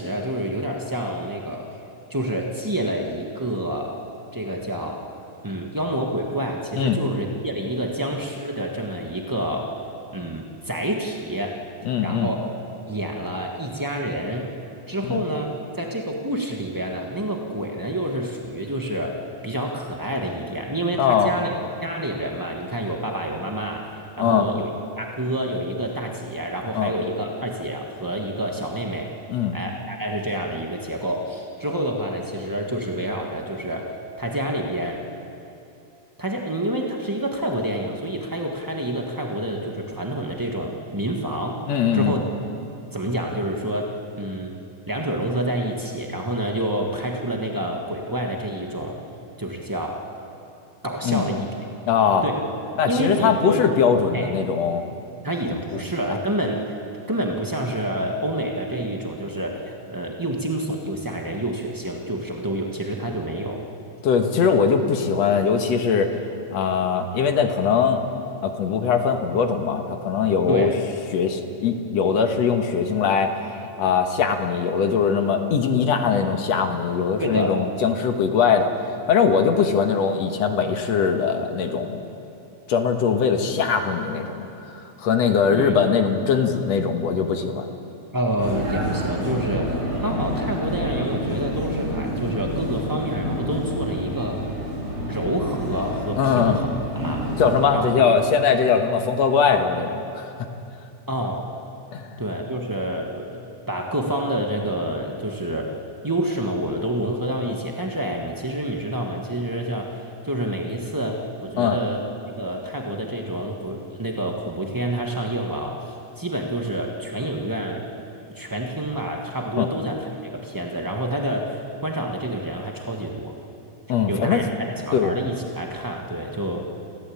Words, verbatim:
就是有点像那个，就是借了一个这个叫嗯妖魔鬼怪，其实就是借了一个僵尸的这么一个嗯载体，嗯，然后演了一家人。之后呢，在这个故事里边呢，那个鬼呢又是属于就是比较可爱的一点，因为他家里、哦、家里人嘛，你看有爸爸有妈妈，然后有一个大哥，有一个大姐，然后还有一个二姐和一个小妹妹，嗯，哎，大概是这样的一个结构。之后的话呢，其实就是围绕着就是他家里边，他家因为它是一个泰国电影，所以他又拍了一个泰国的就是传统的这种民房，嗯，之后怎么讲，就是说嗯。两者融合在一起，然后呢，就拍出了那个鬼怪的这一种，就是叫搞笑的一点啊、嗯。对，那其实它不是标准的那种，它已经不是了，根本根本不像是欧美的这一种，就是呃又惊悚又吓人又血腥，就什么都有。其实它就没有。对，其实我就不喜欢，尤其是啊、呃，因为那可能。呃，恐怖片分很多种嘛，它可能有血腥，有的是用血腥来。啊，吓唬你，有的就是那么一惊一乍的那种吓唬你，有的是那种僵尸鬼怪的。反正我就不喜欢那种以前美式的那种，专门就是为了吓唬你那种，和那个日本那种贞子那种，我就不喜欢。呃，也不行，就是刚好泰国电影，我觉得都是吧，就是各个方面然后都做了一个柔和和平衡啊。叫什么？这叫现在这叫什么缝合怪的那种。哦，对，就是。把各方的这个就是优势嘛，我们都融合到一起。但是哎，其实你知道吗？其实像就是每一次，我觉得那个泰国的这种那个恐怖片它上映啊，基本就是全影院、全厅吧，差不多都在看这个片子。然后它的观赏的这个人还超级多，嗯，有的人带着小孩的一起来看，对，就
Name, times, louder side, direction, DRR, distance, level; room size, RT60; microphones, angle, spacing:
voice 1, 0.0-1.7 2.1-4.0 4.3-5.0 5.4-9.7 10.1-11.6 12.0-12.4 12.9-14.5 14.9-21.5 21.8-24.7 25.0-29.1 29.5-35.0 36.2-41.6 41.9-42.2 42.9-43.9 44.2-44.5 44.9-49.0 49.4-50.0 50.8-51.5 52.2-52.4 52.9-53.6 54.1-54.3 55.2-56.8 57.1-63.6 70.5-70.7 77.2-77.6 85.5-85.7 88.1-94.4 95.1-96.7 96.9-97.3 97.7-98.1 101.1-101.5 102.2-105.8 106.0-112.0 112.3-117.8 118.3-123.4 124.1-124.5 124.8-126.7, right 1 dB, 30° right, 1 dB, 0.3 m, -28 dB
voice 2, 11.9-12.3 15.0-15.2 21.0-21.3 24.2-24.5 26.8-26.9 29.3-29.6 41.7-42.2 51.0-51.2 51.9-52.2 52.8-54.8 55.5-55.8 64.0-66.2 66.5-68.0 68.4-70.7 71.1-78.7 79.1-82.1 82.7-84.7 85.0-87.7 96.2-96.6 97.4-100.5 101.9-102.1 111.6-111.8 119.6-119.7 123.9-124.4 124.9-125.1, left 6 dB, 65° left, 6 dB, 2.4 m, -21 dB
Vehicle, 88.4-97.6, equal, 60° right, 6.5 m, -28 dB
27.5 x 15.5 x 8.6 m, 2.7 s
omnidirectional pair, 3.3 m